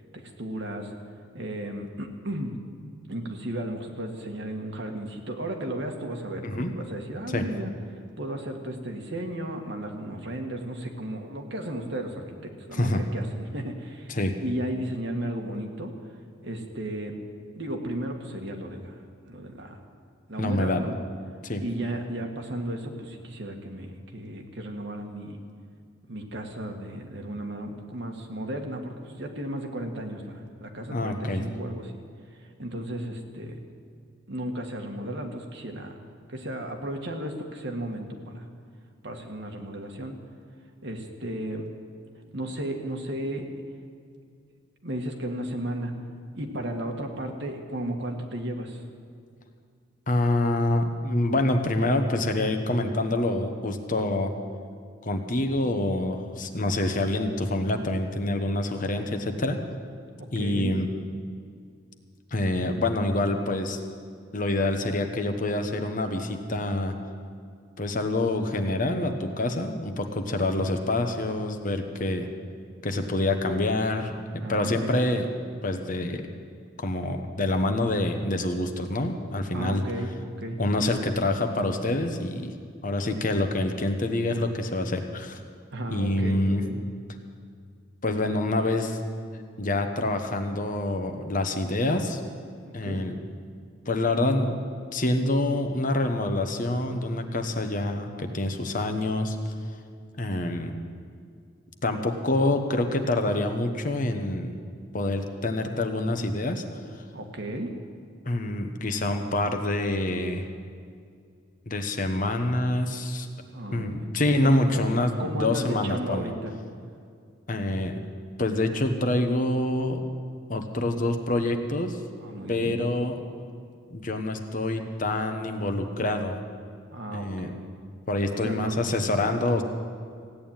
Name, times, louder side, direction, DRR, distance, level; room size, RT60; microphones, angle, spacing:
voice 1, 0.1-0.9 1.3-2.6 3.1-7.7 8.2-15.9 16.4-17.2 17.5-19.0 19.3-19.8 20.3-20.9 21.6-25.4 26.1-32.0 32.6-33.6 34.3-36.0 36.3-38.4 39.0-40.3 40.8-41.7 42.3-43.5 44.8-45.9 46.3-48.8 60.2-60.7 74.4-75.0 79.5-80.6 85.7-86.8 92.6-93.1 107.1-107.8 113.5-114.1 114.4-114.8 115.2-116.5 122.2-122.8 126.9-127.7 128.3-128.7, right 1 dB, 60° right, 3 dB, 1.7 m, -34 dB
voice 2, 20.4-20.8 21.4-21.6 30.9-31.4 50.1-54.3 55.0-59.6 60.3-60.9 62.3-63.8 64.3-67.0 67.8-72.3 72.8-75.3 75.6-76.2 76.8-79.8 80.6-82.5 82.8-85.4 85.9-86.6 88.0-89.0 89.6-92.2 92.7-93.1 93.9-94.6 94.9-99.4 100.2-100.7 101.8-104.5 104.9-106.6 108.3-110.4 111.7-113.3 113.7-116.3 117.5-118.0 118.4-120.0 120.5-122.0 122.5-123.2 123.9-126.3 127.1-127.5 128.1-129.6, left 2 dB, 40° left, 5 dB, 1.1 m, -26 dB
16.0 x 9.4 x 8.8 m, 2.2 s
head